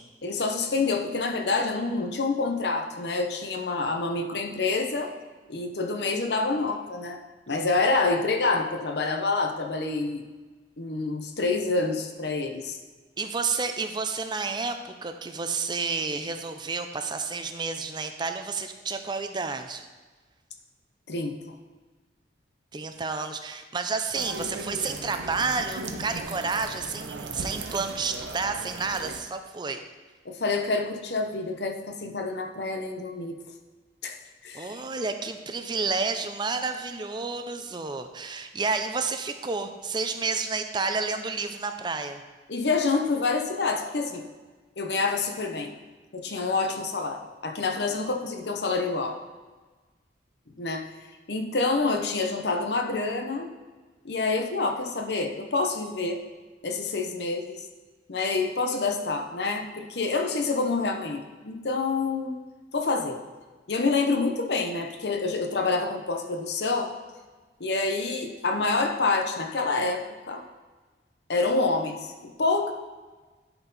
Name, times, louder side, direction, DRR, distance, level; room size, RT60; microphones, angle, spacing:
voice 1, 0.2-5.1 5.5-7.2 7.5-10.2 10.8-12.8 21.1-21.5 30.2-33.3 34.0-34.2 34.4-34.7 42.5-44.2 44.8-45.7 46.1-49.2 50.6-50.9 51.3-53.5 54.0-56.2 56.6-57.6 58.1-62.4 62.7-63.2 63.7-66.9 67.6-70.4 71.3-72.7, left 3 dB, 65° left, 4 dB, 0.9 m, -27 dB
voice 2, 13.2-19.8 22.7-29.8 34.5-42.2, right 4 dB, 25° right, 7 dB, 0.5 m, -30 dB
sound 1, 24.1-29.2, right 3 dB, 80° right, 0.8 m, -37 dB
11.0 x 4.5 x 4.0 m, 1.3 s
head